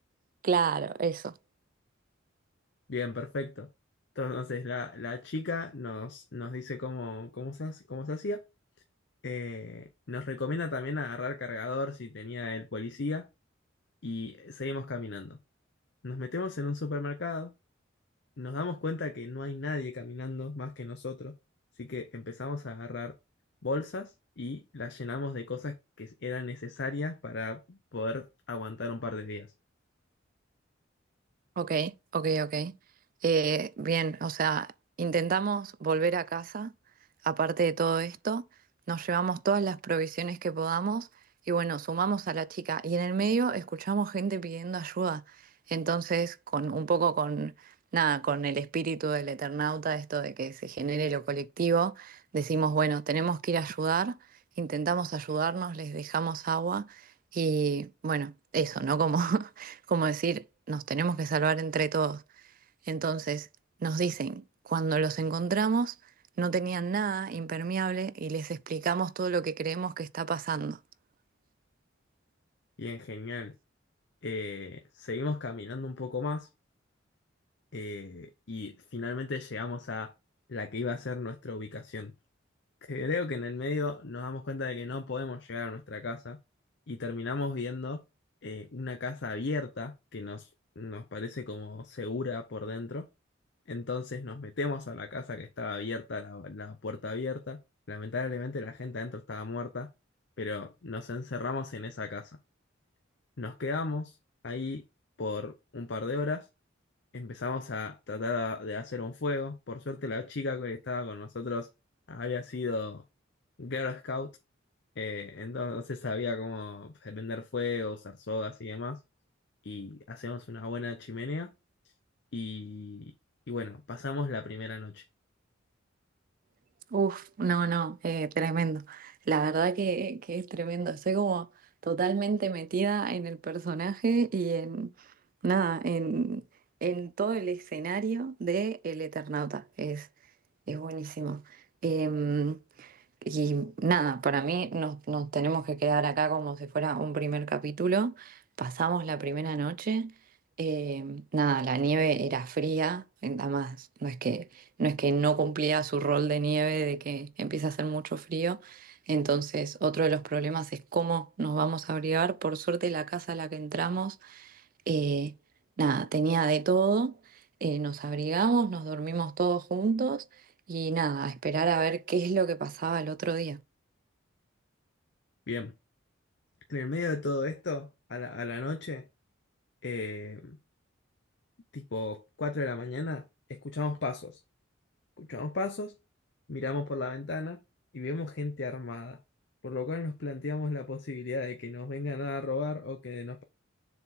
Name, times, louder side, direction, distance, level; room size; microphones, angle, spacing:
voice 1, 0.4-1.3 31.6-32.7 33.2-34.7 35.0-36.7 37.2-38.4 38.9-41.1 41.5-45.2 45.7-47.5 47.9-54.2 54.6-57.0 57.3-62.2 62.9-63.5 63.8-65.9 66.4-70.8 126.9-131.5 131.8-134.9 135.4-136.4 136.8-140.1 140.7-141.4 141.8-142.9 143.2-150.1 150.6-164.5 164.9-165.3 165.8-167.2 167.6-170.2 170.7-173.6, right 5 dB, 45° right, 0.4 m, -29 dB
voice 2, 2.9-3.7 4.2-8.4 9.2-13.3 14.0-15.4 16.0-17.5 18.4-21.3 21.8-23.1 23.6-29.5 72.8-73.5 74.2-76.5 77.7-80.1 80.5-82.1 82.9-86.4 86.9-88.0 88.4-90.5 90.8-93.0 93.7-97.6 97.9-99.9 100.4-102.4 103.4-104.2 104.4-104.8 105.2-106.5 107.1-111.7 112.1-113.0 113.6-114.3 115.0-119.0 119.6-121.5 122.3-123.1 123.5-125.0 175.5-175.7 176.7-179.0 179.8-180.6 181.7-184.4 185.2-185.9 186.5-187.6 187.9-189.2 189.6-193.4, left 3 dB, 60° left, 0.7 m, -35 dB
6.9 x 4.3 x 4.1 m
head